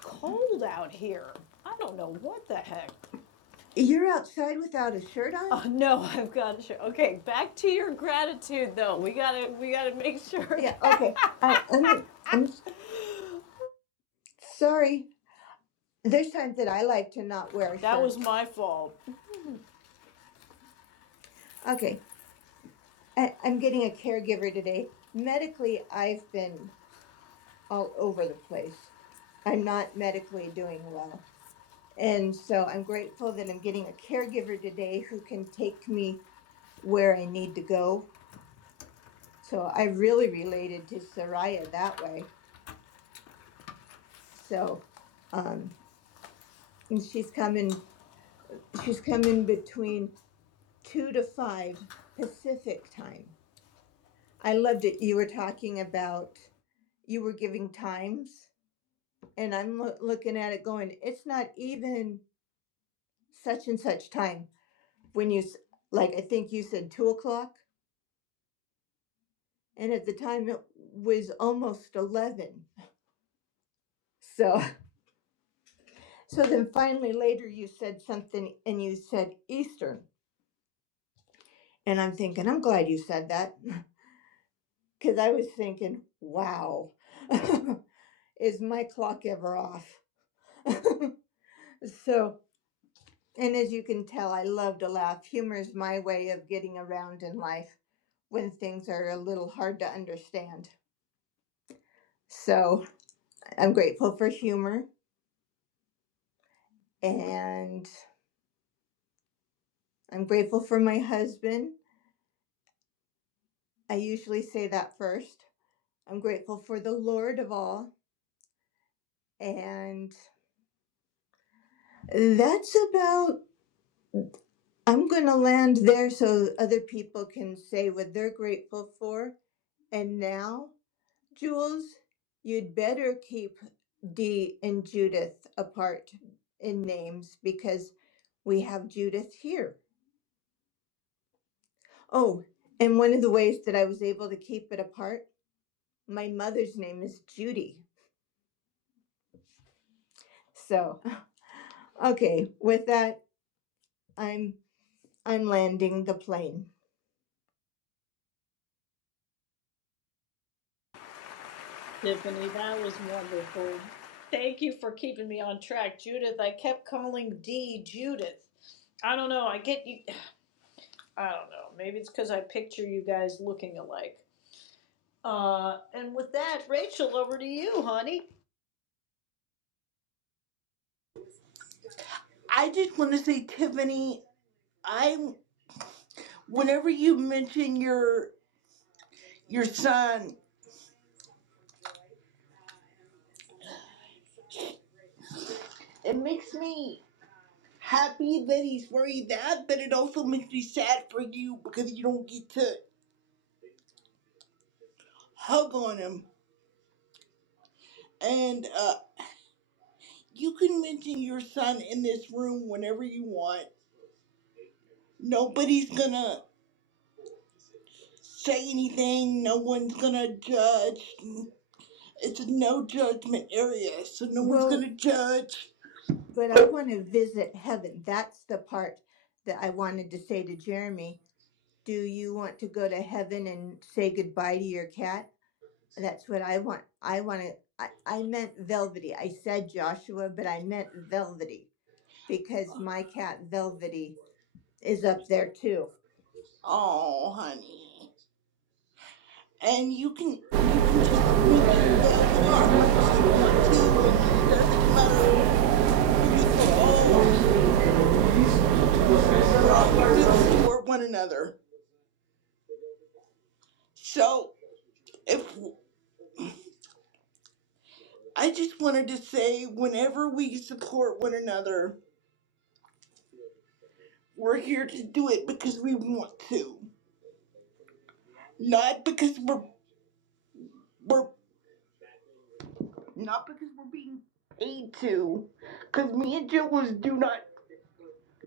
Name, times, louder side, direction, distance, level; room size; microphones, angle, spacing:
voice 1, 0.0-2.9 3.5-3.8 5.5-12.0 12.3-12.4 12.8-13.7 17.5-19.7 20.2-20.3 20.6-20.7 21.5-21.7 26.9-27.6 28.7-29.3 31.2-31.5 36.6-36.8 38.6-39.5 41.1-41.2 41.8-42.0 42.7-44.5 46.2-46.7 47.7-47.8 48.2-49.4 51.9-52.1 160.9-168.4 168.6-170.3 170.8-170.9 171.2-174.1 174.5-174.7 175.2-178.3, left 10 dB, 35° left, 0.5 m, -32 dB
voice 2, 3.8-5.6 10.6-11.1 11.4-12.0 12.3-12.5 14.4-15.0 15.4-15.5 16.0-18.1 21.6-22.0 23.2-24.8 25.1-26.7 27.7-28.7 29.4-31.2 32.0-36.2 36.8-38.0 39.4-42.2 44.5-44.8 45.3-45.7 46.9-47.8 48.5-50.1 50.8-51.8 52.2-53.3 54.4-56.3 57.1-58.3 59.4-62.2 63.4-64.4 65.1-65.6 65.9-67.5 69.8-70.6 70.9-72.9 74.4-74.7 76.0-80.0 81.9-83.8 85.0-86.8 87.1-87.8 88.4-89.9 90.6-91.1 91.6-92.3 93.4-97.6 98.3-100.6 102.3-102.9 103.6-104.8 107.0-108.1 110.1-111.7 113.9-115.3 116.1-117.9 119.4-120.1 122.1-123.4 124.1-124.3 124.9-129.3 129.9-130.7 131.4-131.8 132.4-133.5 134.0-135.3 135.6-136.3 136.6-137.8 138.5-139.7 142.1-142.4 142.8-145.2 146.1-147.7 150.7-153.1 154.2-154.5 155.3-156.7 224.4-224.8 226.4-228.9 229.5-231.1 231.9-235.2 236.0-237.5 237.8-241.6 242.3-244.1 244.8-245.9, left 10 dB, 80° left, 0.8 m, -29 dB
voice 3, 181.8-182.2 182.4-184.2 184.8-185.3 185.7-188.3 189.2-190.3 191.8-191.9 193.6-193.9 194.5-194.7 195.2-197.0 197.8-202.8 205.4-206.2 208.2-209.3 210.0-213.6 215.2-216.4 217.2-217.3 218.2-221.5 222.0-225.7 225.9-226.7 246.6-247.9 249.0-255.3 256.2-257.5 259.2-261.5 262.7-263.0 264.0-264.5 265.3-265.7 266.2-266.6 268.1-271.9 273.4-273.5 274.4-276.8 278.4-279.7 280.5-280.7 281.0-281.3 282.6-282.7 283.2-284.2 284.6-287.6 288.0-288.1, right 7 dB, 25° right, 0.5 m, -28 dB
sound 1, 250.5-260.7, right 10 dB, 85° right, 0.6 m, -21 dB
3.5 x 2.0 x 3.6 m
supercardioid pair, 120°, 47 cm